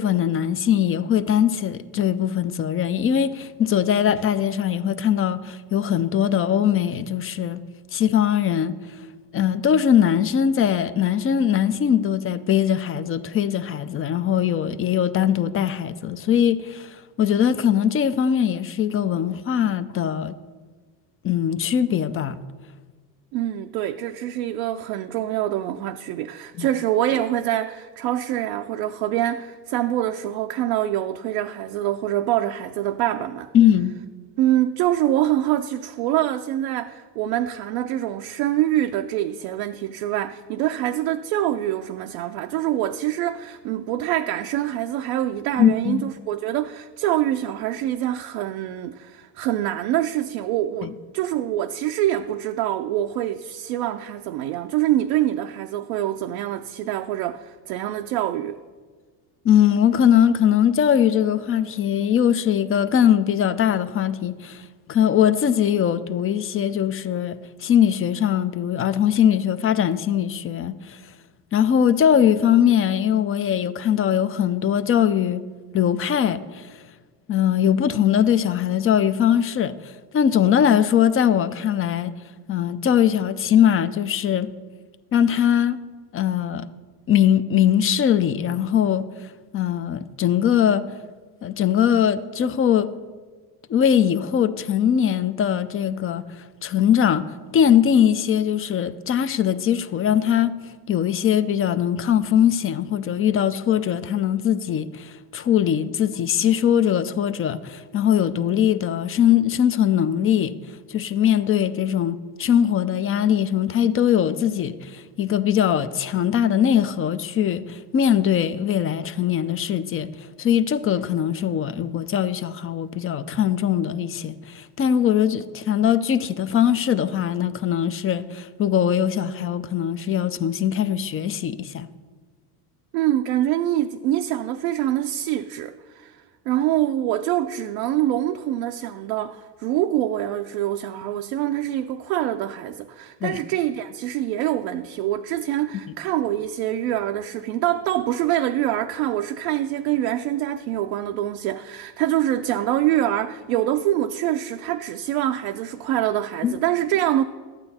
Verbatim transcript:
部分的男性也会担起这一部分责任，因为你走在大大街上也会看到有很多的欧美就是西方人，嗯、呃，都是男生在男生男性都在背着孩子推着孩子，然后有也有单独带孩子，所以我觉得可能这一方面也是一个文化的嗯区别吧。嗯，对，这这是一个很重要的文化区别。确实，我也会在超市呀或者河边散步的时候看到有推着孩子的或者抱着孩子的爸爸们。嗯嗯，就是我很好奇，除了现在我们谈的这种生育的这一些问题之外，你对孩子的教育有什么想法？就是我其实嗯不太敢生孩子，还有一大原因就是我觉得教育小孩是一件很很难的事情。我我就是我其实也不知道我会希望他怎么样。就是你对你的孩子会有怎么样的期待或者怎样的教育？嗯，我可能可能教育这个话题又是一个更比较大的话题。可我自己有读一些就是心理学上，比如儿童心理学、发展心理学，然后教育方面，因为我也有看到有很多教育流派，嗯、有不同的对小孩的教育方式，但总的来说，在我看来，嗯、教育小孩起码就是让他呃明明事理，然后呃整个呃整个之后为以后成年的这个成长奠定一些就是扎实的基础，让他有一些比较能抗风险，或者遇到挫折他能自己处理、自己吸收这个挫折，然后有独立的生生存能力，就是面对这种生活的压力什么，他都有自己一个比较强大的内核去面对未来成年的世界。所以这个可能是我如果教育小孩我比较看重的一些。但如果说谈到具体的方式的话，那可能是如果我有小孩，我可能是要重新开始学习一下。嗯，感觉你你想的非常的细致，然后我就只能笼统的想到，如果我要是有小孩，我希望他是一个快乐的孩子。但是这一点其实也有问题。我之前看过一些育儿的视频，倒倒不是为了育儿看，我是看一些跟原生家庭有关的东西。他就是讲到育儿，有的父母确实他只希望孩子是快乐的孩子，但是这样的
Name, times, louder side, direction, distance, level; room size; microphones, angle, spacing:
voice 1, 0.0-7.6 7.9-8.7 9.3-20.4 21.2-22.4 26.6-26.7 33.5-33.9 45.6-46.1 50.8-50.9 59.4-64.6 64.9-71.0 71.5-75.4 75.7-76.7 77.3-82.1 82.5-84.5 85.1-85.8 86.1-86.7 87.1-89.1 89.5-90.8 91.4-92.9 93.7-97.2 97.5-100.5 100.9-110.5 110.9-131.9 143.2-143.4 156.4-156.5, left 9 dB, 30° left, 0.4 m, -21 dB
voice 2, 23.3-33.5 34.4-58.6 132.9-157.2, right 13 dB, 70° right, 0.6 m, -25 dB
12.0 x 9.0 x 4.2 m
supercardioid pair, 85°, 49 cm